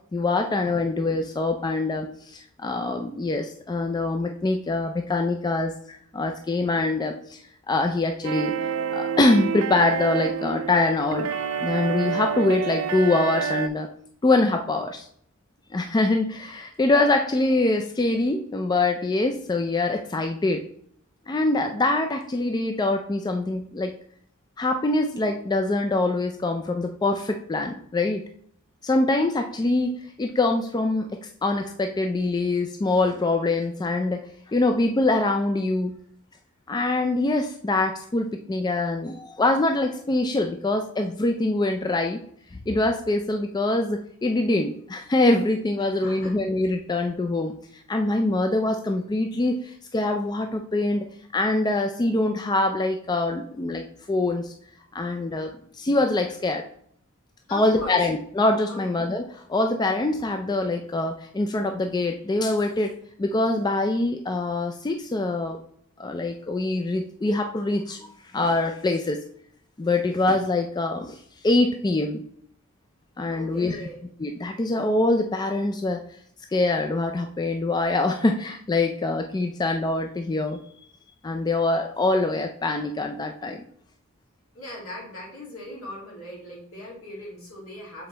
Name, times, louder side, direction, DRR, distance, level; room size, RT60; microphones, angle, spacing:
voice 1, 0.1-7.4 7.7-8.6 8.9-11.3 11.6-13.9 14.2-15.1 15.7-20.6 21.3-23.9 24.6-28.3 28.8-35.9 36.7-42.2 42.5-47.5 47.9-51.1 51.3-54.5 54.9-56.7 57.5-62.9 63.2-65.6 66.0-68.0 68.3-69.2 69.8-72.2 73.2-73.8 74.2-76.0 76.5-80.6 81.2-83.6, left 2 dB, 20° left, 5 dB, 0.3 m, -24 dB
sound 1, 8.2-13.7, right 7 dB, 70° right, 0.5 m, -28 dB
voice 2, 45.7-46.4 57.5-58.1 58.7-58.9 73.3-74.0 84.5-88.1, left 1 dB, 70° left, -4 dB, 2.7 m, -39 dB
6.9 x 4.1 x 3.3 m, 0.64 s
head